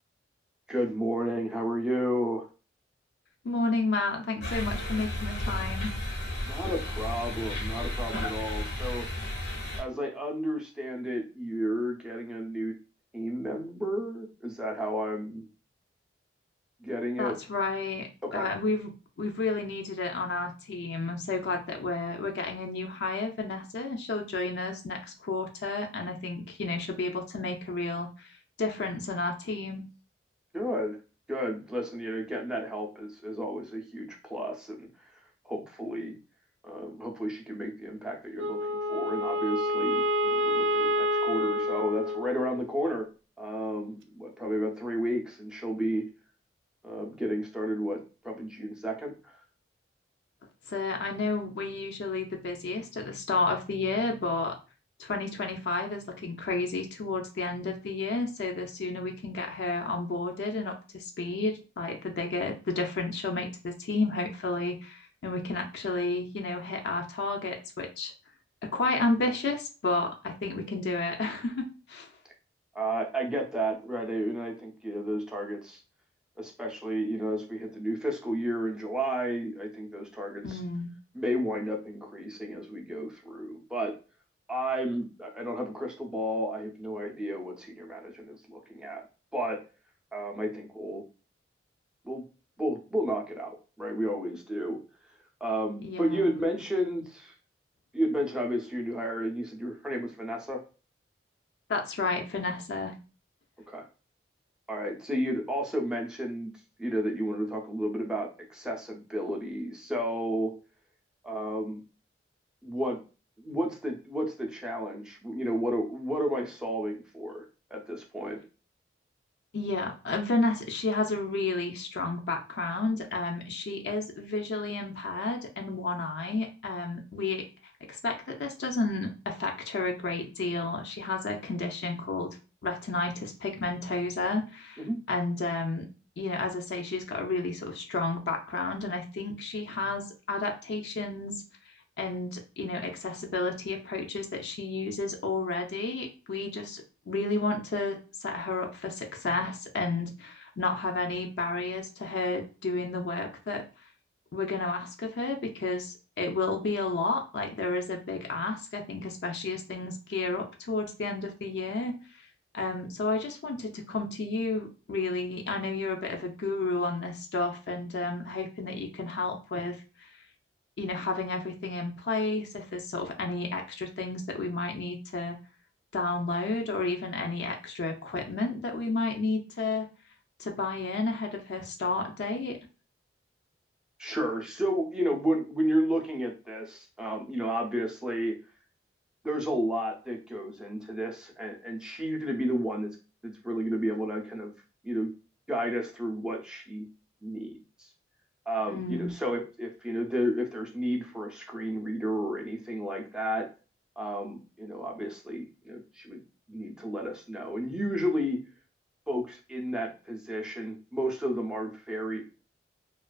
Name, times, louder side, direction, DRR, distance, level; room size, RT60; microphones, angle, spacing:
voice 1, 0.7-2.5 6.4-9.1 9.7-12.7 13.1-15.5 16.8-17.4 18.2-18.5 30.5-31.0 31.3-35.1 35.4-36.1 36.6-43.1 43.4-46.0 46.8-49.4 72.7-75.8 76.4-80.6 81.1-83.9 84.5-89.0 89.3-89.6 90.1-91.0 92.0-92.2 92.6-94.8 95.4-97.3 97.9-100.6 103.7-103.8 104.7-106.5 106.8-110.5 111.2-111.8 112.6-113.0 113.4-117.4 117.7-118.4 134.8-135.0 184.0-188.3 189.2-192.9 193.2-194.5 194.8-195.1 195.5-196.9 197.2-197.5 197.8-197.9 198.5-203.4 204.0-206.2 206.5-208.4 209.1-212.2, equal, 5° right, 0 dB, 0.5 m, -32 dB
voice 2, 3.4-5.9 17.2-18.1 18.3-18.9 19.2-28.3 28.6-29.9 50.7-54.5 55.0-68.1 68.6-72.1 80.4-80.9 95.8-96.4 101.7-102.9 119.5-127.4 128.0-132.4 132.6-135.9 136.2-141.4 142.0-153.6 154.3-161.9 162.5-169.8 170.8-175.4 175.9-179.9 180.4-182.6 198.7-199.1, left 3 dB, 65° left, 2 dB, 0.4 m, -31 dB
sound 1, 4.4-9.8, left 1 dB, 85° left, 0.9 m, -33 dB
Wind instrument woodwind instrument, 38.4-42.8, equal, 85° right, 0.4 m, -28 dB
2.4 x 2.3 x 2.2 m, 0.33 s
head